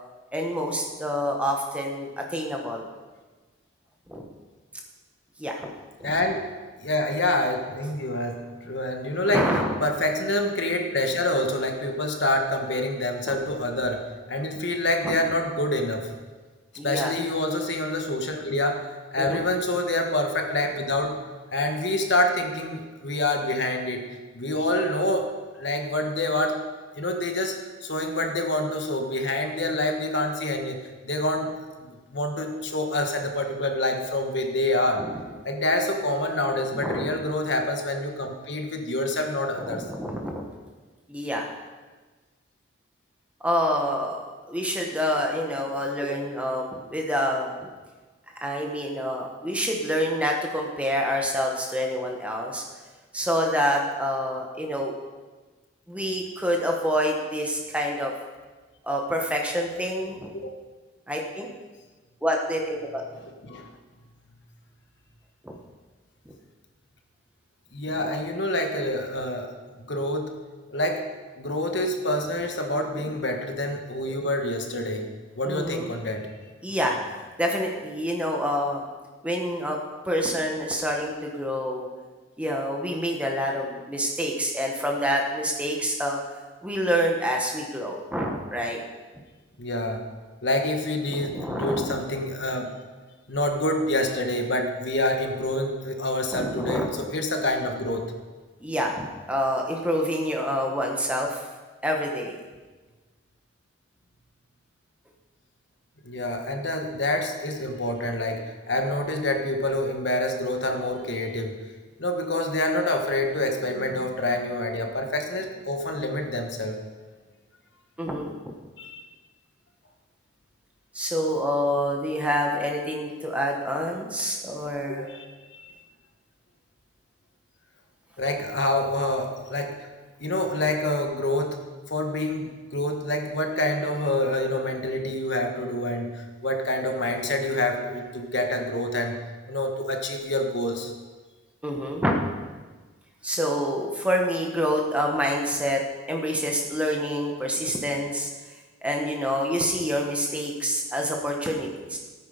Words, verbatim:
and most uh, often attainable. Yeah. And yeah, yeah, I think you are true. And you know, like perfectionism create pressure also. Like people start comparing themselves to other, and it feel like they are not good enough. Yeah. Especially you also see on the social media, Mm-hmm. everyone show their perfect life without, and we start thinking we are behind it. We all know like what they want. You know, they just showing what they want to show. Behind their life, they can't see any. They want want to show us at the particular life from where they are. Like that's so common nowadays, but real growth happens when you compete with yourself, not others. Yeah. Uh, we should, uh, you know, uh, learn uh, with, uh, I mean, uh, we should learn not to compare ourselves to anyone else so that, uh, you know, we could avoid this kind of uh, perfection thing, I think. What do you think about it? Yeah, and you know, like uh, uh, growth, like growth is personal. It's about being better than who you were yesterday. What do you think on that? Yeah, definitely. You know, uh, when a person is starting to grow, you know, we made a lot of mistakes, and from that mistakes, uh, we learn as we grow, right? Yeah, like if we did, did something uh, not good yesterday, but we are improving ourselves today, so it's a kind of growth. Yeah, uh, improving your uh, oneself every day. Yeah, and then that's is important. Like I've noticed that people who embrace growth are more creative. No, because they are not afraid to experiment or try new idea. Perfectionists often limit themselves. Mm-hmm. So, uh, do you have anything to add on, or? Like how, uh, like you know, like uh, growth for being growth. Like what kind of uh, you know mentality you have to do, and what kind of mindset you have to get a growth and you know to achieve your goals. Mm-hmm. So for me, growth uh, mindset embraces learning, persistence, and you know, you see your mistakes as opportunities.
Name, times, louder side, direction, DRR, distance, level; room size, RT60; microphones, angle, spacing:
voice 1, 0.3-2.9 4.1-4.3 5.4-5.7 6.0-6.1 9.3-9.7 13.3-13.4 15.0-15.2 16.7-17.1 19.2-19.4 34.9-35.1 36.7-37.1 39.6-40.4 41.1-41.5 43.4-47.6 48.4-52.6 53.1-54.9 55.9-58.1 58.8-60.3 61.1-61.5 62.2-63.0 65.4-65.5 68.0-68.2 75.4-75.9 76.6-78.8 79.2-79.8 80.0-81.9 82.4-86.2 86.6-88.8 91.1-91.9 96.3-96.9 98.6-101.5 101.8-102.4 113.8-113.9 118.0-118.5 120.9-125.1 141.6-142.2 143.2-145.8 146.1-148.3 148.8-152.0, equal, 5° right, 0 dB, 1.3 m, -27 dB
voice 2, 6.0-6.5 6.8-9.4 9.8-14.0 14.3-16.1 16.8-18.8 19.1-21.2 21.5-24.1 24.3-25.3 25.6-26.6 26.9-31.5 31.8-35.0 35.4-39.8 46.0-46.2 60.3-60.5 63.4-63.7 67.7-69.5 69.9-70.3 70.7-71.0 71.4-75.0 75.4-76.3 89.6-90.0 90.4-92.7 93.3-98.1 106.0-111.5 112.0-116.8 118.8-119.0 124.9-125.2 125.5-125.7 128.2-129.9 130.2-131.6 131.9-139.2 139.5-140.9, left 1 dB, 55° left, 4 dB, 1.4 m, -27 dB
15.5 x 9.0 x 5.2 m, 1.3 s
head